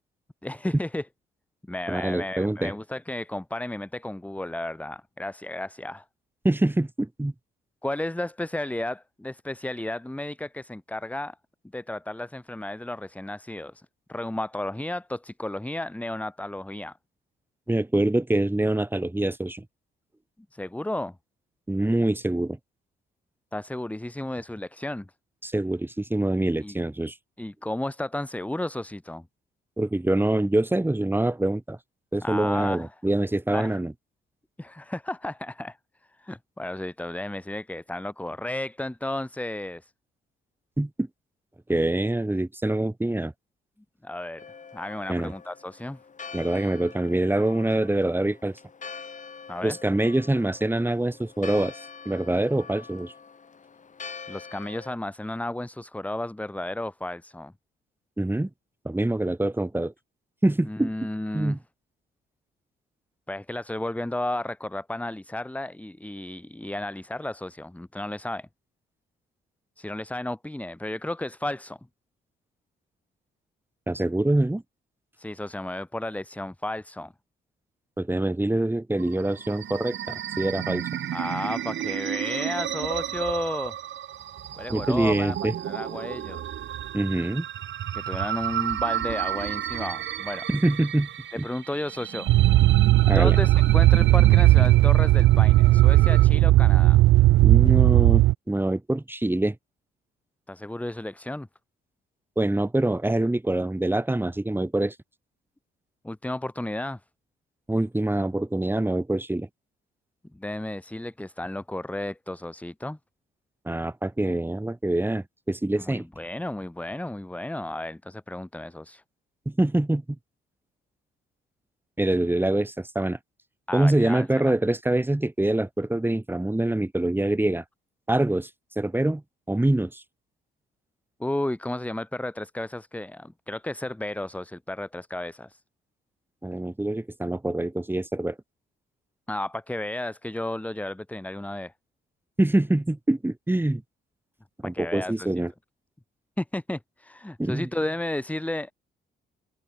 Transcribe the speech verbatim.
Me, me, Hágale, me, me pregunte. gusta que compare mi mente con Google, la verdad. Gracias, gracias. ¿Cuál es la especialidad, la especialidad médica que se encarga de tratar las enfermedades de los recién nacidos? Reumatología, toxicología, neonatología. Me acuerdo que es neonatología, socio. ¿Seguro? Muy seguro. ¿Está segurísimo de su elección? Segurísimo de mi ¿Y, elección, socio. y cómo está tan seguro, Sosito? Porque yo no, yo sé, socio, no haga preguntas. Usted solo hágalo. Ah, Dígame si está buena o ah. no. Bueno, Sosito, déjeme decirle que está en lo correcto entonces. Que si usted no confía. A ver, hágame una Bueno, pregunta, socio. la verdad que me toca. Mire, le hago una de verdadero y falso. A Los ver, camellos almacenan agua en sus jorobas. ¿Verdadero o falso, socio? ¿los camellos almacenan agua en sus jorobas, verdadero o falso? Ujú. Lo mismo que le acabo de preguntar. Mm, pues es que la estoy volviendo a recordar para analizarla y, y, y analizarla, socio. Usted no le sabe. Si no le sabe, no opine. Pero yo creo que es falso. ¿Está seguro, socio? Sí, socio, me voy por la elección falso. Pues déjeme decirle, socio, que eligió la opción correcta. Sí, era falso. Ah, para que vea, socio. Huele Muy joroba para inteligente. almacenar agua ellos. Ujú. Que tuvieran un balde de agua ahí encima. Bueno, le pregunto yo, socio. Hágale. ¿Dónde se encuentra el Parque Nacional Torres del Paine? ¿Suecia, Chile o Canadá? No, me voy por Chile. ¿Está seguro de su elección? Pues no, pero es el único de LATAM, así que me voy por eso. Última oportunidad. Última oportunidad, me voy por Chile. Déjeme decirle que está en lo correcto, Sosito. Ah, para que vean, para que vean. Que sí le Muy sé. bueno, muy bueno, muy bueno. A ver, entonces pregúnteme, socio. Mira, yo le hago esta, está buena. A ¿Cómo ver, se llama el perro láncela. de tres cabezas que cuida las puertas del inframundo en la mitología griega? ¿Argos, Cerbero o Minos? Uy, ¿cómo se llama el perro de tres cabezas? Que creo que es Cerbero, socio, el perro de tres cabezas. Además, yo sé que está en lo correcto, sí es Cerbero. Ah, para que vea, es que yo lo llevé al veterinario una vez. Para que Tampoco vea, sí, señor. Socito. Socito, déjeme decirle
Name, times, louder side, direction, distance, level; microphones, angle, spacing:
voice 1, 0.4-1.1 1.7-6.0 7.8-11.4 11.7-13.8 14.1-17.0 20.5-21.2 23.5-25.1 26.6-26.8 27.4-29.2 32.2-32.9 33.5-33.8 34.6-35.8 36.2-39.9 44.0-44.4 44.7-46.0 49.5-49.8 54.3-57.5 60.7-61.6 63.3-68.5 69.8-71.8 75.2-77.1 81.1-83.8 84.5-85.3 85.6-86.4 87.9-90.5 91.3-92.3 93.0-97.0 100.5-101.5 106.0-107.0 110.3-113.0 115.7-119.0 123.7-124.5 131.2-135.6 139.3-141.7 144.6-145.3 146.4-148.7, left 1 dB, 5° left, 2.4 m, -33 dB
voice 2, 1.9-2.7 6.4-7.3 17.7-19.6 21.7-22.6 25.4-27.2 29.8-31.8 32.1-33.9 40.8-41.1 41.7-43.3 45.1-45.3 46.3-48.6 49.6-53.1 58.2-58.5 58.8-59.9 60.4-60.9 61.3-61.6 73.9-74.6 78.0-80.9 84.7-85.5 86.9-87.4 90.5-91.1 91.4-91.5 93.1-93.4 97.4-99.6 102.4-104.9 107.7-109.5 113.6-116.0 119.4-120.0 122.0-123.2 123.7-127.6 128.1-128.5 128.7-129.2 129.5-130.0 136.4-138.3 142.4-143.8 144.6-145.5 147.4-147.7, right 1 dB, 10° right, 6.7 m, -25 dB
Church bell, 44.4-55.0, left 5 dB, 40° left, 7.1 m, -44 dB
sound 1, 79.0-96.3, right 11 dB, 70° right, 4.9 m, -33 dB
sound 2, 92.3-98.3, right 17 dB, 90° right, 1.0 m, -17 dB
cardioid pair, 90°, 20 cm